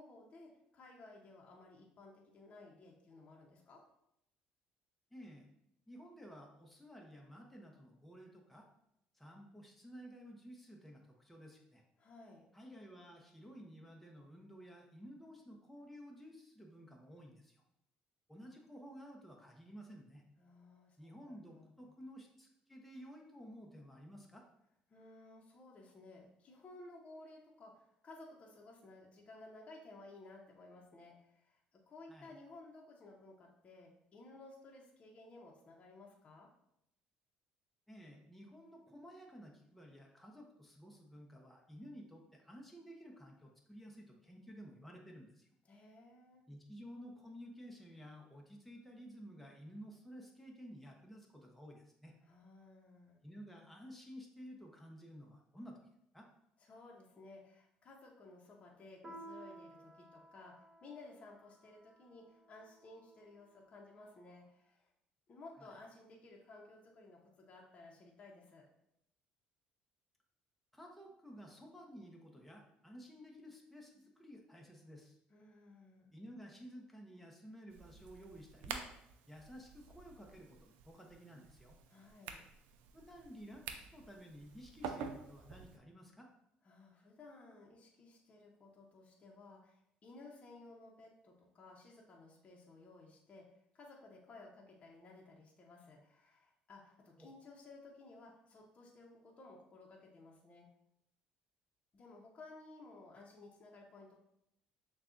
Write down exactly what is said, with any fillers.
方で海外ではあまり一般的でない例っていうのもあるんですか？ええ、日本ではお座りや待てなどの号令とか、散歩、室内外を重視する点が特徴ですよね。はい。海外は広い庭での運動や犬同士の交流を重視する文化も多いんですよ。同じ方法が合うとは限りませんね。ああ、日本独そうなんだ。特のしつけで良いと思う点はありますか？うーん、そうですね。基本の号令とか、家族と過ごすな時間が長い点はいいなって思いますね。こういった日はい。本独自の文化って、犬のストレス軽減にもつながりますか？ええ、日本の細やかな気配りや家族と過ごす文化は犬にとって安心できる環境を作りやすいと研究でも言われてるんですよ。へえ。日常のコミュニケーションや落ち着いたリズムが犬のストレス経験に役立つことが多いですね。あ犬が安心していると感じるのはどんな時ですか？そうですね。家族のそばでくつろいでいる時とか、みんなで散歩している時に安心している様子を感じますね。もっとはい。安心できる環境づくりのコツがあったら知りたいです。家族がそばにいることや安心できるスペース作りが大切です。うーん。犬が静かに休める場所を用意したり、優しく声をかけることも効果的なんですよ。はい。普段リラックスのために意識していることは何かありますか？あー普段意識していることとしては、犬専用のベッドとか静かなスペースを用意して、家族で声をかけたり撫でたりしてます。あ、あと緊お張している時にはそっとしておくことも心がけてますね。でも他にも安心につながるポイント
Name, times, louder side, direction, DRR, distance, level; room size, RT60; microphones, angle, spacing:
voice 1, 0.0-3.8 12.0-12.4 20.4-21.9 24.9-36.5 45.6-46.4 52.2-53.2 56.6-64.9 65.3-68.7 75.3-76.1 81.9-82.5 86.6-100.7 101.9-104.1, left 2 dB, 40° left, -1 dB, 0.8 m, -57 dB
voice 2, 5.1-5.5 5.9-8.7 9.1-11.8 12.5-17.6 18.3-20.2 21.0-24.5 32.1-32.3 37.9-45.5 46.5-52.1 53.2-55.8 56.1-56.3 65.6-65.7 70.7-75.2 76.1-78.8 79.3-81.8 82.9-86.3 97.2-97.3, equal, 5° left, 0 dB, 0.7 m, -53 dB
Piano, 59.0-64.0, right 2 dB, 25° right, 0.8 m, -56 dB
sound 1, 77.7-85.8, right 6 dB, 80° right, 0.4 m, -49 dB
6.5 x 2.3 x 2.6 m, 0.78 s
supercardioid pair, 85°, 3 cm